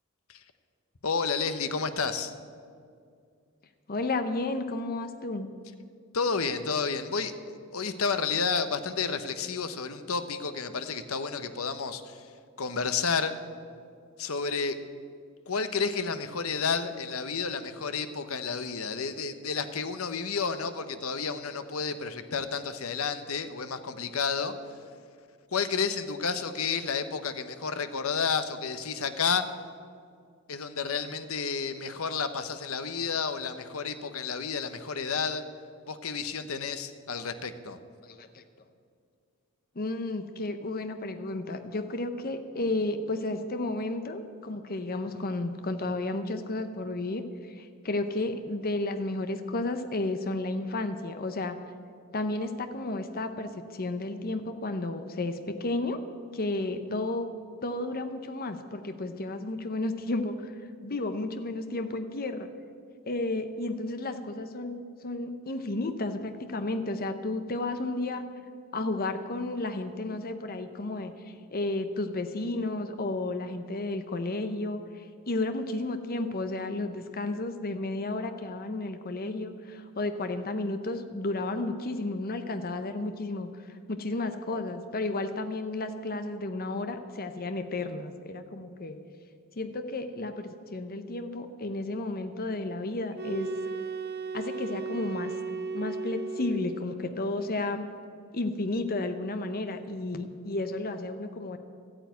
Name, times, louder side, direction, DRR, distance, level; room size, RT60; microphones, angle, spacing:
voice 1, 1.0-2.3 6.1-12.3 12.6-13.4 14.2-14.8 15.5-24.6 25.5-29.5 30.5-35.4 35.9-37.8, left 5 dB, 70° left, 10 dB, 0.9 m, -31 dB
voice 2, 3.9-5.5 38.0-38.4 39.8-51.6 52.1-56.0 56.3-57.3 57.6-60.5 60.8-62.5 63.1-68.2 68.7-89.0 89.6-93.5 94.3-95.4 95.7-97.9 98.3-101.6, left 2 dB, 45° left, 8 dB, 0.8 m, -32 dB
sound 1, 93.1-97.0, right 4 dB, 50° right, 0.8 m, -35 dB
13.5 x 8.9 x 9.3 m, 2.2 s
head